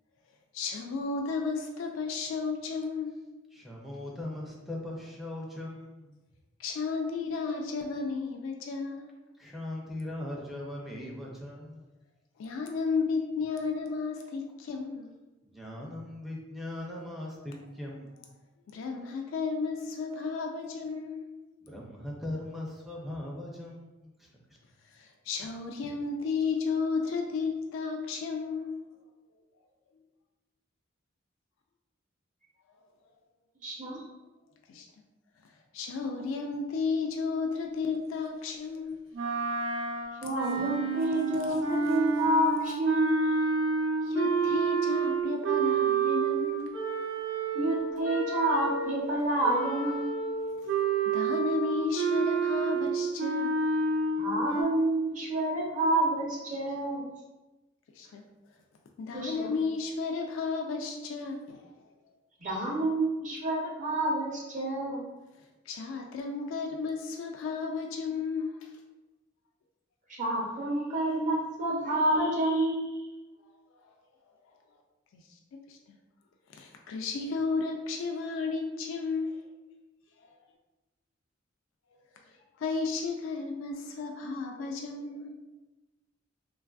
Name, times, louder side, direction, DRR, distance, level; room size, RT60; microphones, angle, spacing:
voice 1, 0.5-3.1 6.6-9.1 12.4-15.2 18.7-21.3 25.0-28.8 34.7-34.9 35.7-39.0 41.3-41.6 44.0-46.7 51.1-53.6 57.9-58.2 59.0-61.7 65.7-68.7 75.1-75.2 75.5-75.8 76.5-79.4 82.6-85.4, left 4 dB, 90° left, 2 dB, 0.3 m, -33 dB
voice 2, 3.5-6.2 9.4-11.9 15.4-18.3 21.6-24.1, left 1 dB, ahead, -3 dB, 0.4 m, -39 dB
voice 3, 33.6-34.0 40.2-43.4 47.5-50.2 54.2-57.0 59.1-59.5 62.4-65.0 70.2-73.0, right 1 dB, 40° right, -3 dB, 0.6 m, -28 dB
sound 1, 39.1-49.0 49.4-54.6, right 5 dB, 90° right, 0.6 m, -29 dB
3.1 x 2.4 x 2.3 m, 1.1 s
head